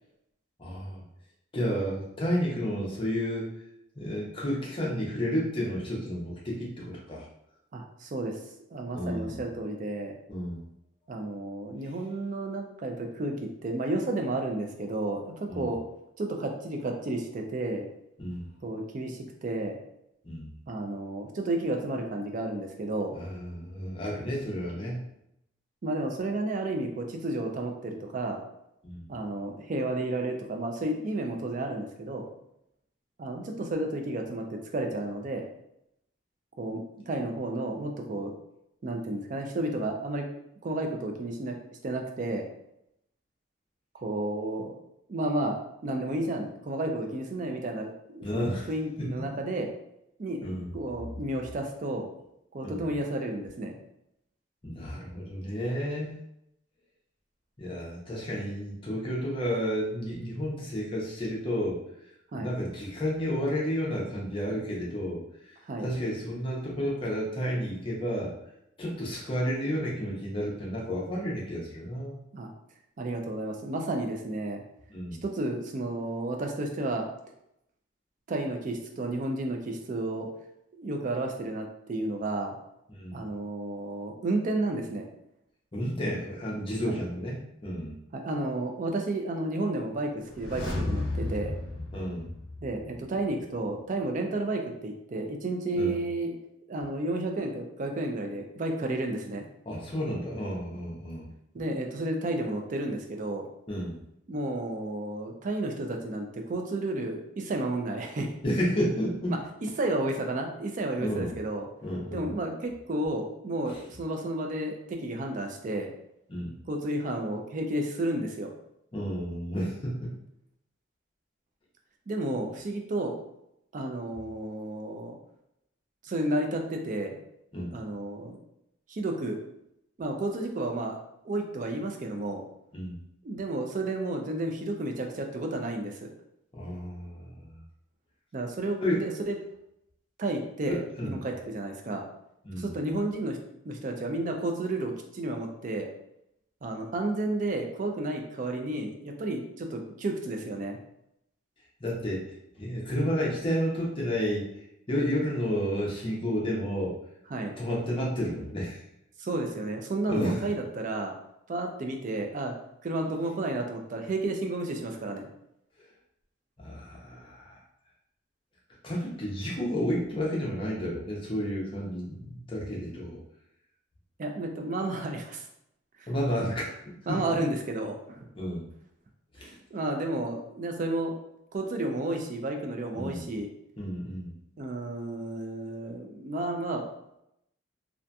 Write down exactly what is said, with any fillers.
ああ。じゃあ、タイに行くのはそういう、えー空気感に触れるっていうのも一つの目的ってことか。あ、そうです。あ、まさにおっしゃるうん。通りで、うん。あの、日本のなんかやっぱり空気って、まあ良さでもあるんですけど、やっぱりうん。こう、ちょっとかっちりかっちりしてて、うん。こう厳しくて、うん。あの、ちょっと息が詰まる感じがあるんですけあど、ー、あるね、それはね。まあでもそれがね、ある意味こう秩序を保ってるとか、うん。あの、平和でいられるとか、まあそういういい面も当然あるんですけど、あの、ちょっとそれだと息が詰まって疲れちゃうので、こう、タイの方のもっとこう、なんていうんですかね、人々があまり細かいことを気にしな、してなくて、こう、まあまあ、なんでもいいじゃん、細かいこと気にすんなよみたいなふわ雰囲気の中で、に、うん。こう、身を浸すと、こう、とてもうん。癒されるんですね。なるほどね。いや、確かに東京とかに日本で生活してると、はい。なんか時間に追われるような感じはあるけれど、はい。確かにそんなところからタイに行けば、ちょっと救われるような気持ちになるってなんかわかるような気がするな。あ、ありがとうございます。まさにですね、うん。一つ、その、私としては、タイの気質と日本人の気質をよく表してるなっていうのが、あうん。の、運転なんですね。運転、あの自動はい。車のね。うん。はい、あの、私、あの、日本でもバイク好きでバイクよく乗ってて、うん。で、えっと、タイに行くと、タイもレンタルバイクって言って、1うん。日、あの、よんひゃくえんかごひゃくえんぐらいでバイク借りれるんですね。あ、そうなんだ。うんうんで、えっと、それでタイでも乗ってるんですけど、うん。うん。もう、タイの人たちなんて交通ルール一切守んない。まあ、一切は大げさかな。一切は大げさですうん。けど、うんでも、うん。まあ、結構、もう、その場その場で適宜判断して、うん。交通違反を平気でするんですよ。うん。でも、不思議と、あのーそれ成り立ってて、うん。あのーひどく、まあ、交通事故はまあ、多いとは言いますけども、うん。でも、それでもう全然ひどくめちゃくちゃってことはないんです。ああ。だから、それを、で、それ、タイ行ってうん。日本帰ってくるじゃないですか。そうすると、うん。日本人の人の人たちはみんな交通ルールをきっちり守って、あの、安全で怖くない代わりに、やっぱりちょっと窮屈ですよね。だって、えー車が一台も通ってないよ夜の信号でもはい。止まって待ってるもんね。そうですよね。そんなのもうタイだったら、バーって見て、あ、車どこも来ないなと思ったら平気で信号無視しますからね。ああ。かといって事故が多いってわけでもないんだろうね。そういう感じだけれど。いや、えっと、まあまああります。まあまああるか。まあまああるんですけど、うん。まあでも、ね、それも交通量も多いし、バイクの量も多いうん。し、うん。うん。うーん、まあまあ、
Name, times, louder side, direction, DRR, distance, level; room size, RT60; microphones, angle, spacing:
voice 1, 0.6-1.0 1.5-3.5 4.0-7.3 8.9-9.4 10.3-10.6 15.5-15.7 18.2-18.5 20.2-20.5 23.1-25.1 28.8-29.1 48.2-48.7 49.2-49.3 50.4-50.7 52.6-52.8 54.6-56.2 57.6-61.8 62.3-68.3 68.8-72.2 74.9-75.2 82.9-83.2 85.7-87.9 91.9-92.3 95.8-95.9 99.7-101.3 103.7-104.0 108.4-109.4 111.0-111.3 111.8-112.3 113.7-113.8 116.3-116.5 118.9-120.1 127.5-127.7 132.7-132.9 136.5-137.6 138.8-139.0 140.7-141.1 142.4-142.7 151.8-154.5 154.9-156.9 157.6-158.8 160.1-160.4 166.6-167.6 168.8-173.2 176.1-177.2 178.3-178.6 179.3-179.6 182.9-183.3 183.8-184.3, equal, 25° left, -4 dB, 0.6 m, -31 dB
voice 2, 7.7-8.4 8.7-10.2 11.1-15.8 16.2-17.8 18.6-19.8 20.7-23.2 25.8-28.4 29.1-32.2 33.2-35.5 36.6-38.3 38.8-40.3 40.6-41.6 41.8-42.5 44.0-44.8 45.1-45.6 45.8-48.3 48.7-49.7 50.2-50.4 50.7-52.1 52.5-53.8 62.3-62.5 65.6-65.9 72.3-72.5 73.0-74.6 75.2-77.1 78.3-80.3 80.7-82.5 83.1-85.1 86.8-87.0 88.1-91.6 92.6-96.3 96.7-99.4 101.5-103.4 104.3-108.3 109.3-111.7 112.1-115.9 116.7-118.5 122.1-123.2 123.7-125.2 126.0-127.2 127.7-128.4 128.9-129.4 130.0-131.0 131.2-132.4 133.2-136.1 138.3-139.4 140.2-142.0 142.6-143.4 143.6-145.9 146.6-150.8 157.3-157.5 159.2-161.1 161.5-162.5 162.8-165.3 174.2-175.4 176.0-176.1 177.1-178.3 179.4-181.2 181.5-183.5 184.6-186.9, right 2 dB, 40° right, 3 dB, 0.3 m, -32 dB
sound 1, 90.2-93.1 93.4-93.5, left 2 dB, 75° left, 0.6 m, -33 dB
2.6 x 2.4 x 2.2 m, 0.79 s
head